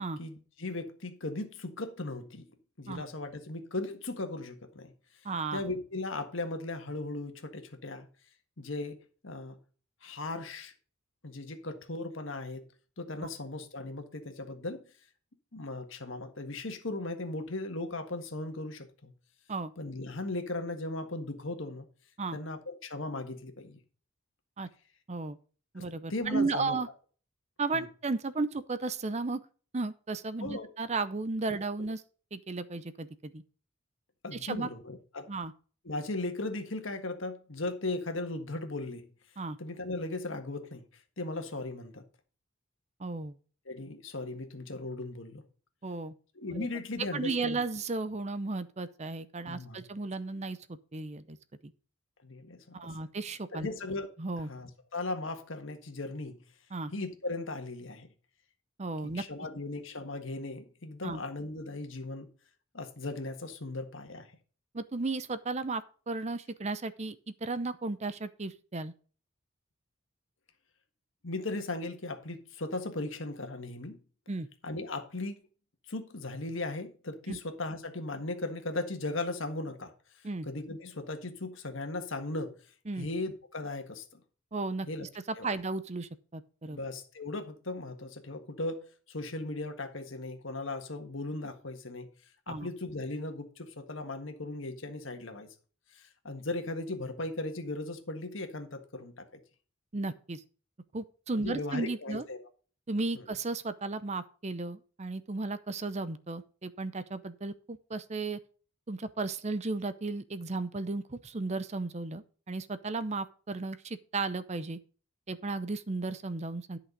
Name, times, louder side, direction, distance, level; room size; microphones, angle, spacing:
voice 1, 0.2-2.5 2.8-4.9 5.5-8.1 8.6-9.0 9.2-9.6 10.0-10.7 11.2-12.6 13.0-14.8 15.5-19.1 19.8-21.8 22.3-23.8 25.8-26.8 27.7-27.8 30.4-30.7 34.2-35.3 35.8-39.1 39.6-40.8 41.2-42.0 43.6-45.4 46.3-47.6 49.4-49.8 52.2-52.8 53.5-54.1 54.5-56.4 56.9-58.1 59.0-62.3 62.7-64.3 71.2-74.0 74.6-75.4 75.9-79.9 80.4-82.5 83.0-84.2 84.9-85.0 85.4-85.5 86.6-92.1 92.5-95.5 95.9-99.2 101.4-102.4 103.1-103.2, left 2 dB, 65° left, 1.7 m, -37 dB
voice 2, 5.2-5.6 13.2-13.3 19.5-19.7 22.2-22.4 24.6-24.7 25.1-25.4 25.7-26.9 27.6-29.4 29.7-32.0 32.3-33.4 34.3-34.7 35.3-35.5 39.4-39.6 43.0-43.4 45.8-46.1 46.5-46.7 47.1-51.4 51.6-51.7 52.7-53.7 54.2-54.5 56.7-56.9 58.8-59.2 61.0-61.2 64.7-67.2 67.4-68.9 74.3-74.5 77.3-77.4 80.2-80.5 82.9-83.1 84.5-84.9 85.3-86.8 92.5-92.7 99.9-100.4 100.9-102.2 102.9-108.4 108.9-114.8 115.3-116.8, right 3 dB, 35° right, 0.6 m, -34 dB
11.0 x 6.0 x 5.3 m
head